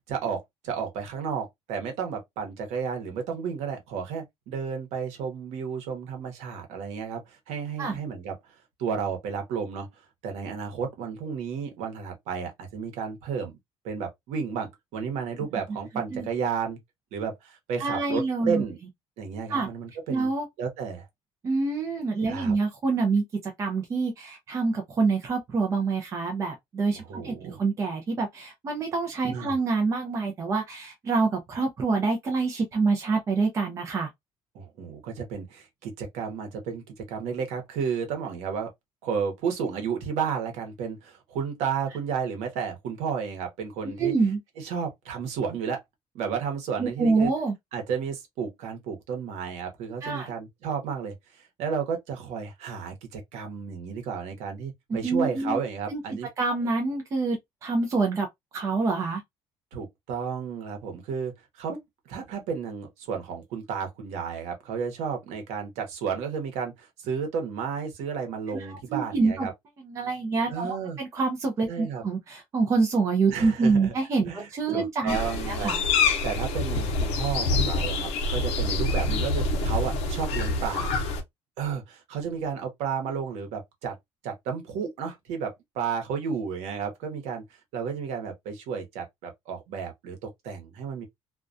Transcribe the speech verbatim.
จะออกจะออกไปข้างนอกแต่ไม่ต้องแบบปั่นจักรยานหรือไม่ต้องวิ่งก็ได้ขอแค่เดินไปชมวิวชมธรรมชาติอะไรเงี้ยครับให้ให้ค่ะให้เหมือนกับตัวเราไปรับลมเนาะแต่ในอนาคตวันพรุ่งนี้วันถัดๆไปอะอาจจะมีการเพิ่มเป็นแบบวิ่งบ้างวันนี้มาในรูปแบบของปั่นจักรยานหรือแบบไปได้ขับรถเลเล่นยอย่างเงี้ยครัค่ะบมันมันก็เป็นแล้วแล้วแต่อืมแล้วอย่างเงี้ยครับคุณน่ะมีกิจกรรมที่ทำกับคนในครอบครัวบ้างไหมคะแบบโดยเฉโอ้โฮพาะเด็กหรือคนแก่ที่แบบมันไม่ต้องใช้พลังอางานมากมายแต่ว่าเรากับครอบครัวได้ใกล้ชิดธรรมชาติไปด้วยกันน่ะค่ะโอ้โฮก็จะเป็นกิจกรรมอาจจะเป็นกิจกรรมเล็กๆครับคือต้องบอกอย่างงี้ครับว่าเอ่อผู้สูงอายุที่บ้านแล้วกันเป็นคุณตาคุณยายหรือแม้แต่คุณพ่อเองครับเป็นคนที่อืมที่ชอบทำสวนอยู่แล้วแบบว่าทำสวนโอ้โฮในที่นี้คืออาจจะมีสปลูกการปลูกต้นไม้อะครับคือเขาจะค่ะมีการชอบมากเลยแล้วเราก็จะคอยหากิจกรรมอย่างงี้ดีกว่าในการที่อืไปช่วยมเขาอย่างงี้ครับอันนี้ ซึ่งกิจกรรมนั้นคือทำสวนกับเขาเหรอคะถูกต้องครับผมคือเขาถ้าถ้าเป็นทางส่วนของคุณตาคุณยายอะครับเขาจะชอบในการจัดสวนก็คือมีการซื้อต้นไม้ซื้ออะไรมาลงที่บ้านซื้อหินตกอย่างเงี้ยครับแต่งอะไรอย่างเงี้ยเอเนาะอมันเป็นความสุขเล็กใช่ครับ ๆของของคนสูงอายุจริงๆแค่เห็นก็ชื่ถูนใจกต้องอย่างเงี้ยครับค่ะแต่ถ้าเป็นอย่างคุณพ่อของเราอะครับก็จะเป็นอีกรูปแบบหนึ่งก็คือเขาอะชอบเลี้ยงปลาเออเขาจะมีการเอาปลามาลงหรือแบบจัดจัดน้ำพุเนาะที่แบบปลาเขาอยู่อย่างเงี้ยครับก็มีการเราก็จะมีการแบบไปช่วยจัดแบบออกแบบหรือตกแต่งให้มันมี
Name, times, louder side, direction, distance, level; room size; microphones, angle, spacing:
voice 1, 0.1-8.3 8.8-9.9 10.2-13.6 13.8-16.8 17.1-18.8 19.2-20.3 20.6-21.1 22.3-22.5 27.1-27.6 29.3-29.5 34.5-38.7 39.0-44.1 44.6-45.8 46.1-47.3 47.7-56.3 59.7-69.5 70.5-71.0 71.7-72.0 73.3-73.9 74.3-75.7 76.2-81.0 81.6-84.0 84.2-87.4 87.7-91.0, right 6 dB, 90° right, 0.9 m, -32 dB
voice 2, 17.8-18.6 19.5-19.7 20.1-20.5 21.4-34.1 44.0-44.4 46.8-47.5 50.0-50.3 55.0-55.6 55.9-56.0 56.4-58.3 58.5-59.2 68.5-69.5 69.8-75.2 75.5-75.8, right 4 dB, 25° right, 0.5 m, -26 dB
sound 1, 75.1-81.2, left 3 dB, 75° left, 0.6 m, -26 dB
2.3 x 2.2 x 2.5 m
cardioid pair, 175°, 11 cm